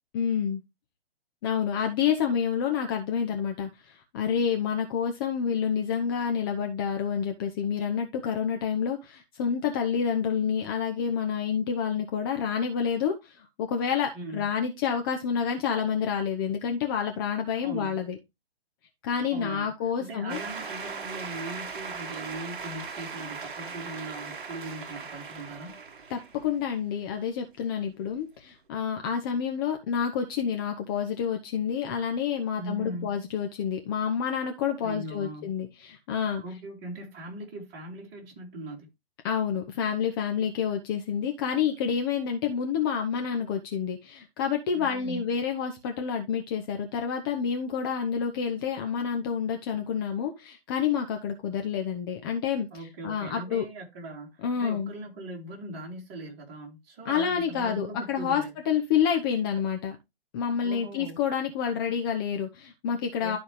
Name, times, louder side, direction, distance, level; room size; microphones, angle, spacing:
voice 1, 0.1-0.6 1.4-18.2 19.0-20.4 26.1-36.4 39.2-53.6 54.4-54.9 57.0-60.0 60.3-63.4, left 7 dB, 20° left, 0.8 m, -28 dB
voice 2, 14.1-14.5 17.6-18.0 19.3-19.7 20.0-25.8 32.6-33.1 34.8-35.5 36.4-38.9 44.7-45.2 52.7-58.5 60.6-61.2 63.2-63.4, right 1 dB, 25° right, 2.8 m, -40 dB
sound 1, 20.3-27.1, right 5 dB, 55° right, 1.3 m, -39 dB
12.5 x 4.4 x 3.2 m
figure-of-eight pair, 125°, 31 cm